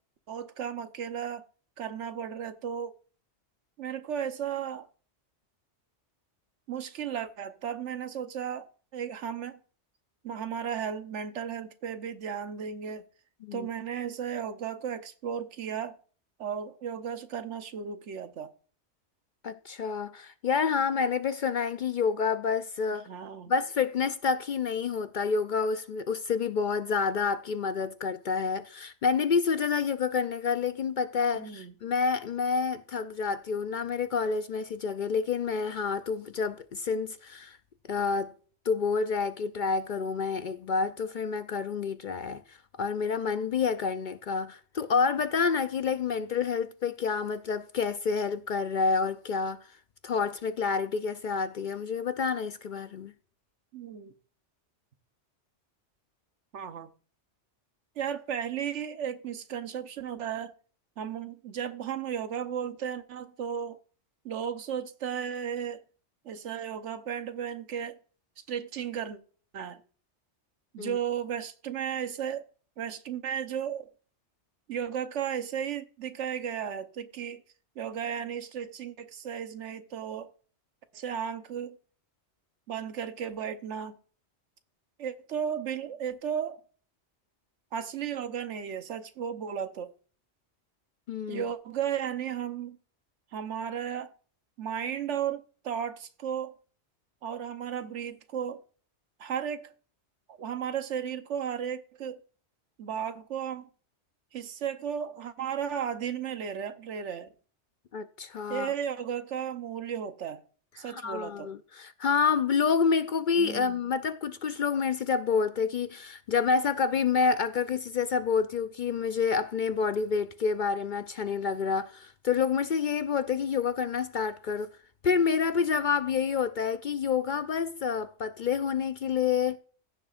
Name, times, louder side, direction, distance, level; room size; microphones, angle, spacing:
voice 1, 0.3-1.4 1.8-2.9 3.8-4.9 6.7-9.6 10.2-13.0 13.5-16.0 16.4-18.5 23.1-23.5 31.3-31.7 53.7-54.1 56.5-56.9 58.0-60.5 61.0-63.8 64.2-65.8 66.2-68.0 68.5-69.2 69.5-69.8 70.7-72.4 72.8-73.9 74.7-77.4 77.8-80.3 80.9-81.8 82.7-83.9 85.0-86.6 87.7-89.9 91.3-92.8 93.3-94.1 94.6-96.6 97.2-98.6 99.2-99.7 100.3-102.2 102.8-103.7 104.3-107.3 108.5-110.4 110.8-111.5 113.4-113.8, right 8 dB, 85° right, 1.2 m, -34 dB
voice 2, 19.4-23.1 23.5-37.6 37.9-38.3 38.7-49.7 50.0-53.1 70.8-71.0 91.1-91.4 107.9-108.7 110.8-124.7 125.0-129.6, left 5 dB, 55° left, 0.6 m, -28 dB
15.5 x 6.9 x 2.5 m
omnidirectional pair, 1.2 m